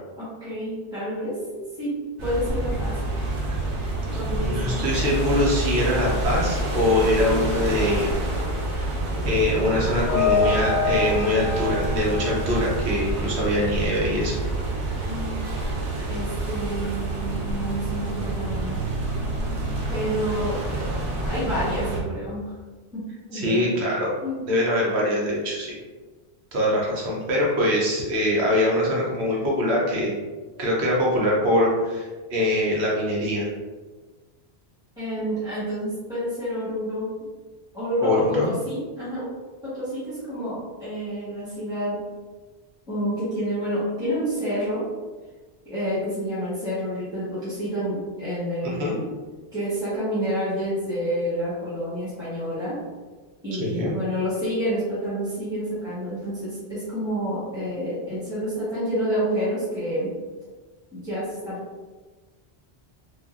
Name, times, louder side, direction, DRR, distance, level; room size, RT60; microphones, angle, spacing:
voice 1, 0.2-1.9 2.2-3.0 4.1-4.8 15.1-15.5 16.1-18.8 19.9-22.5 22.9-23.0 23.3-23.6 24.2-24.4 35.0-37.1 37.7-39.3 39.6-42.0 42.9-44.8 45.6-49.1 49.5-52.8 53.4-60.1 60.9-61.6, equal, 5° right, -12 dB, 0.9 m, -29 dB
sound 1, 2.2-22.0, right 2 dB, 55° right, 0.3 m, -28 dB
voice 2, 4.4-8.1 9.3-14.4 23.3-24.1 24.5-25.8 26.5-30.1 30.6-33.5 38.0-38.5 48.8-49.0 53.6-53.9, left 1 dB, 80° right, -4 dB, 1.0 m, -23 dB
sound 2, 9.3-13.2, left 5 dB, 90° left, 0.9 m, -27 dB
3.2 x 2.1 x 2.3 m, 1.3 s
omnidirectional pair, 1.1 m